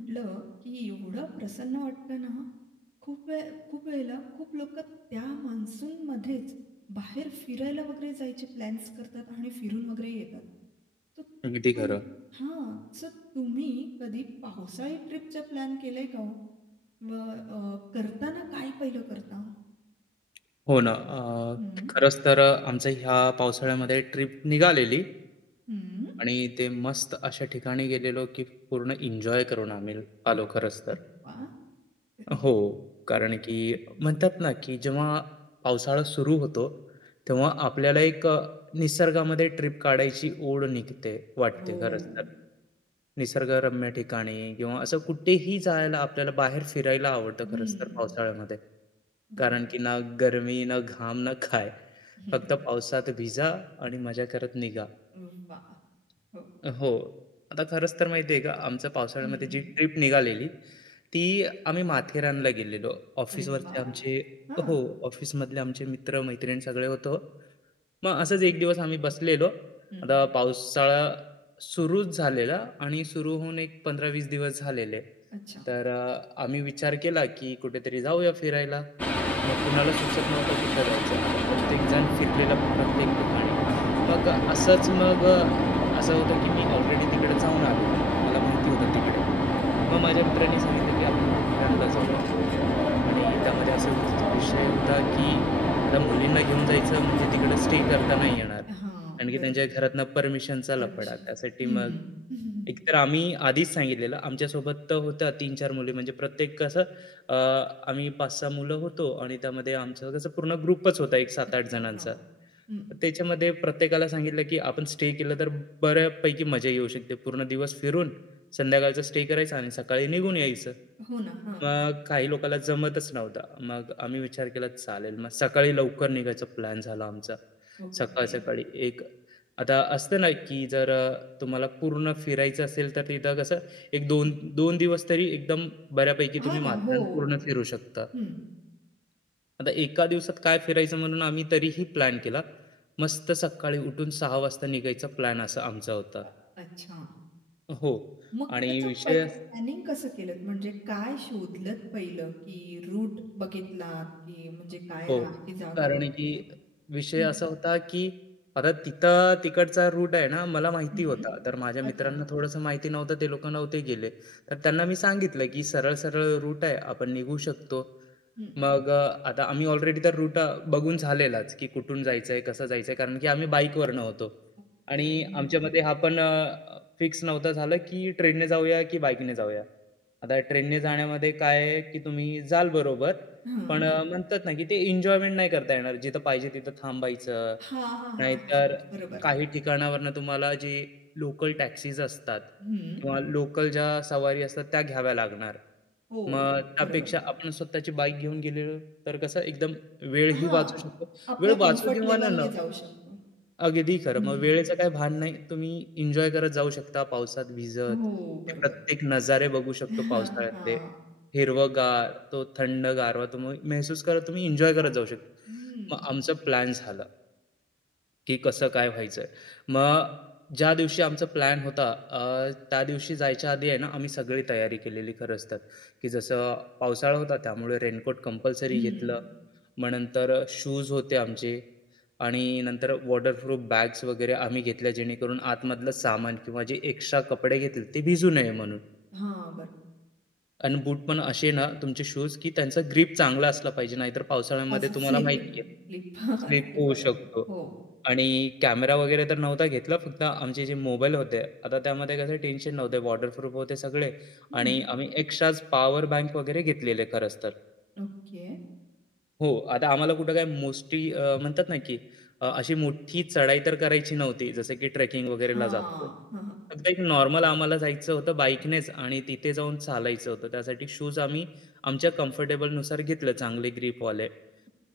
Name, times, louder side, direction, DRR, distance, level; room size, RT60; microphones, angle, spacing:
voice 1, 0.0-2.5 3.1-4.8 5.1-6.4 6.9-10.4 11.8-12.0 12.3-16.4 17.0-19.5 21.6-21.9 25.7-26.1 31.2-31.5 32.3-32.4 34.0-34.1 41.5-42.3 47.4-48.0 49.3-49.5 52.2-52.4 55.1-55.6 56.3-56.5 59.2-59.6 63.3-63.9 64.5-64.8 69.9-70.0 75.3-75.7 83.8-84.3 98.7-99.6 100.8-101.3 101.6-102.7 111.7-112.1 112.7-112.8 121.0-121.7 127.8-127.9 128.2-128.4 134.2-134.3 136.4-137.3 138.1-138.4 146.6-147.1 148.3-149.2 149.5-156.0 157.1-157.3 160.9-161.3 161.8-162.1 168.4-168.5 175.0-175.5 183.4-183.9 187.6-188.6 188.9-189.2 192.6-193.0 196.1-196.5 196.8-197.1 200.3-200.7 201.3-202.8 203.1-203.2 204.2-204.7 207.9-208.7 209.9-210.9 214.5-214.6 215.5-216.1 228.7-229.1 239.1-239.7 244.7-245.6 245.9-247.1 247.5-247.7 254.5-254.7 258.0-258.6 265.5-266.5, equal, 40° right, 1 dB, 2.2 m, -35 dB
voice 2, 11.4-12.0 20.7-21.6 21.9-25.1 26.2-28.5 28.7-31.0 32.3-32.8 33.1-35.2 35.6-36.7 37.3-42.2 43.2-47.7 48.0-48.6 49.4-51.7 52.0-54.9 56.6-57.1 57.5-64.2 64.6-67.2 68.0-69.6 70.0-71.2 71.6-75.0 75.7-78.9 79.4-85.6 85.9-89.2 89.9-92.2 93.0-95.4 95.9-98.6 99.2-101.9 102.7-112.2 113.0-118.1 118.5-120.7 121.6-127.4 127.9-129.1 129.6-138.1 139.6-142.4 143.0-146.2 147.7-148.0 148.5-149.3 155.1-155.2 155.8-156.4 156.9-158.1 158.6-167.9 168.6-174.3 174.9-179.6 180.2-183.2 183.7-187.6 188.2-188.8 189.2-190.9 191.2-192.4 193.0-195.6 196.3-200.8 201.2-202.5 203.6-208.0 208.6-210.8 211.3-215.2 215.6-217.1 218.3-220.1 220.5-229.2 229.8-231.6 232.2-238.8 240.6-245.4 246.5-247.4 248.0-254.1 254.5-257.5 259.4-262.0 262.4-265.8 266.7-271.5 271.8-274.3, left 3 dB, 25° left, 13 dB, 0.4 m, -27 dB
sound 1, 79.0-98.4, left 1 dB, 10° left, 1.3 m, -25 dB
22.5 x 14.5 x 3.5 m, 1.1 s
head